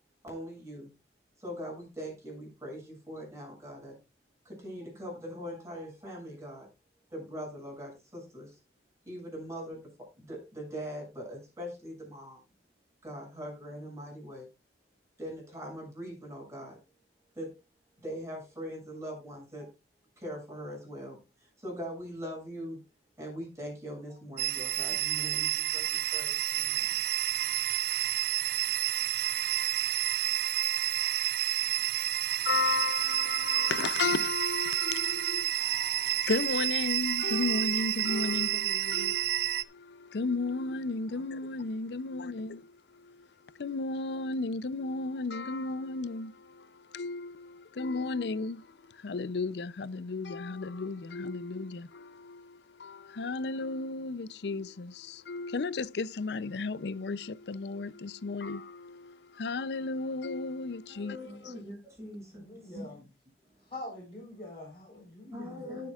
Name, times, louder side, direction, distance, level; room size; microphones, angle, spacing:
voice 1, 0.2-0.9 1.4-3.9 4.5-6.7 7.1-8.6 9.1-9.8 10.2-12.4 13.0-14.5 15.2-16.8 17.4-17.5 18.0-19.7 20.2-22.8 23.2-26.9 41.1-41.2 60.9-62.8 65.3-65.9, equal, 15° right, 7.1 m, -42 dB
sound 1, 24.4-39.6, right 14 dB, 60° right, 0.4 m, -30 dB
voice 2, 32.4-48.6 49.0-61.5, left 3 dB, 70° left, 0.5 m, -34 dB
voice 3, 62.3-63.0 63.7-65.7, left 1 dB, 30° left, 4.3 m, -44 dB
18.5 x 7.7 x 2.4 m
head